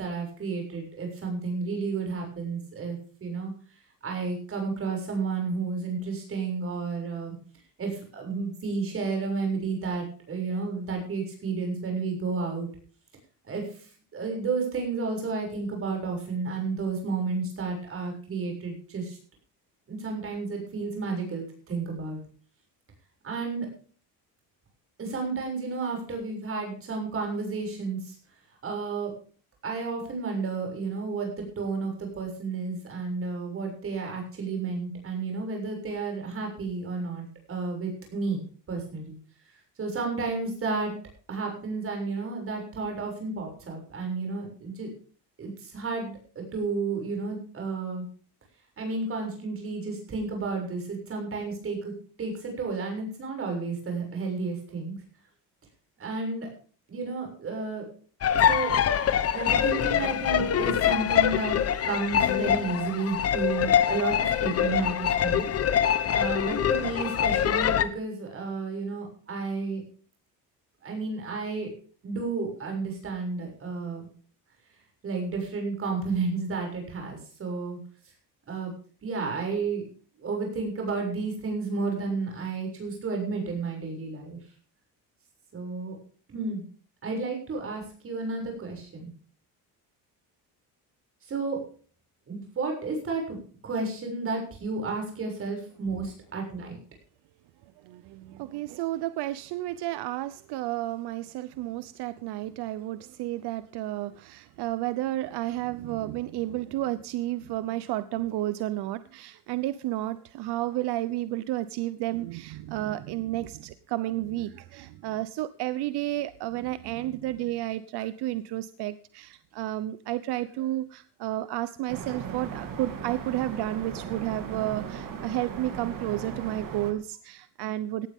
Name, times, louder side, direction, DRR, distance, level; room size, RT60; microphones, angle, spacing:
voice 1, 0.0-3.5 4.0-7.4 7.8-12.7 13.4-19.2 19.9-22.2 23.2-23.7 25.0-28.2 28.6-29.1 29.6-39.1 39.8-40.9 41.3-44.9 45.4-48.0 48.8-51.9 52.2-55.0 56.0-56.5 56.9-57.8 58.4-58.8 59.3-61.5 61.8-65.5 66.1-69.8 70.8-71.7 72.0-74.1 75.0-77.8 78.5-78.7 79.0-79.9 80.2-84.4 85.5-86.0 86.3-86.6 87.0-89.1 91.2-91.7 92.3-93.4 93.6-96.8, right 4 dB, 35° right, 2 dB, 6.9 m, -32 dB
sound 1, 58.2-67.8, left 9 dB, 35° left, 1.1 m, -24 dB
voice 2, 97.8-128.1, right 15 dB, 75° right, 14 dB, 0.8 m, -31 dB
sound 2, 121.9-126.9, right 7 dB, 55° right, 2.9 m, -37 dB
18.0 x 12.0 x 3.7 m, 0.43 s
cardioid pair, 165°, 40 cm